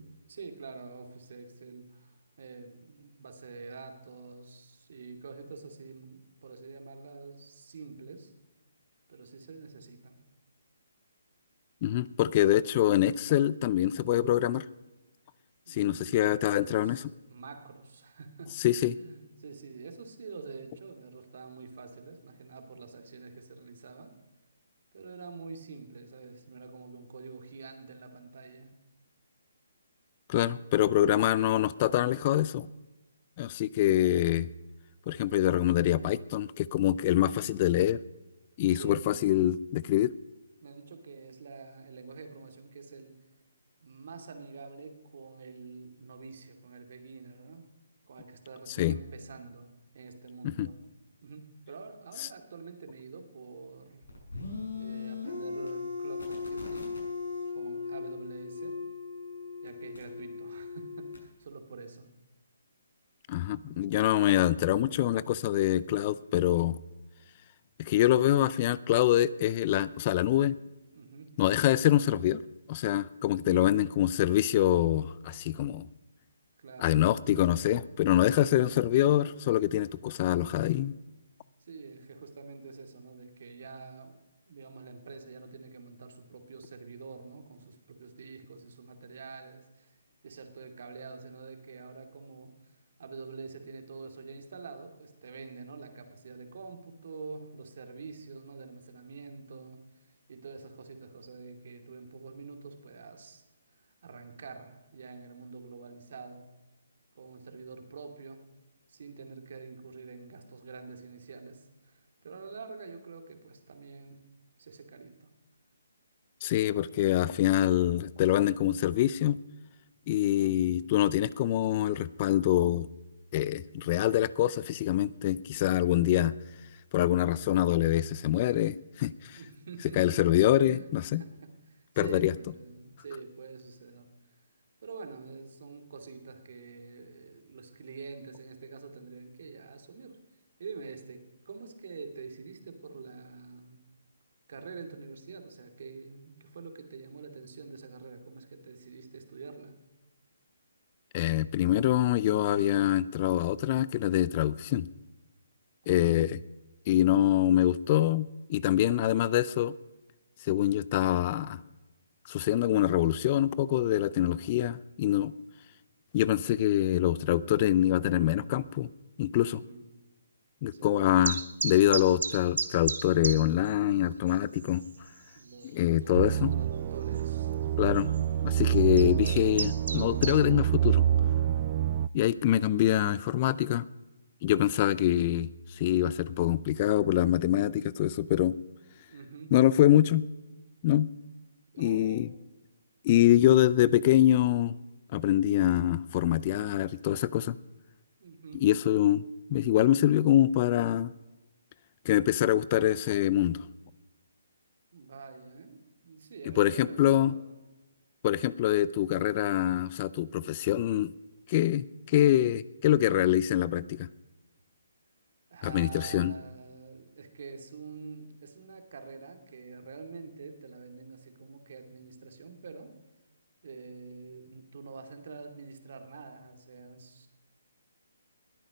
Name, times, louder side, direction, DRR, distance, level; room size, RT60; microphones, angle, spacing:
voice 1, 0.3-8.3 9.1-10.2 15.6-18.6 19.0-24.2 24.9-28.7 38.7-39.3 40.6-43.2 43.8-47.7 48.1-50.8 51.2-54.1 54.7-57.0 57.5-58.8 59.6-62.1 70.9-71.4 73.5-73.8 76.6-77.0 81.6-84.2 84.5-90.0 90.2-103.4 103.7-106.4 107.1-108.4 108.9-114.2 114.6-115.3 120.3-120.8 129.3-130.2 130.6-130.9 131.2-134.1 134.8-140.2 140.6-143.8 144.5-149.8 155.8-156.2 169.6-169.9 170.7-171.1 175.3-177.5 189.1-189.5 191.7-192.4 198.2-198.6 204.9-207.6 215.5-222.9 223.6-227.3, right 4 dB, 55° right, 5 dB, 2.5 m, -46 dB
voice 2, 11.8-14.6 15.7-17.0 18.6-19.0 30.3-32.7 33.4-34.5 35.1-38.0 38.6-40.1 48.8-49.0 50.4-50.7 63.3-66.8 67.8-70.6 71.4-72.4 72.7-75.9 76.8-80.9 116.4-119.4 120.1-122.9 123.3-126.3 126.9-129.4 130.0-131.2 132.0-132.3 151.1-154.9 155.9-156.4 156.9-159.7 160.4-161.6 162.3-165.3 166.1-168.9 169.2-169.6 170.6-174.8 175.7-176.5 177.8-178.1 178.4-181.0 182.1-183.8 184.4-188.6 189.5-190.3 190.8-191.1 191.8-192.3 193.0-194.7 195.1-197.6 198.6-199.2 199.5-201.1 202.1-203.6 206.5-207.3 208.2-211.1 211.5-214.1 215.6-216.3, left 12 dB, 35° left, 20 dB, 0.4 m, -25 dB
sound 1, 54.0-61.2, left 4 dB, 80° left, 6.4 m, -38 dB
sound 2, 171.2-173.4 173.7-173.8 174.3-174.4 174.6-175.1 175.6-175.7 177.1-177.2 178.0-178.2 178.8-180.4, right 4 dB, 75° right, 1.6 m, -32 dB
sound 3, 176.1-182.1, right 10 dB, 35° right, 0.4 m, -27 dB
20.5 x 9.1 x 5.2 m, 1.1 s
hypercardioid pair, 150°, 0 cm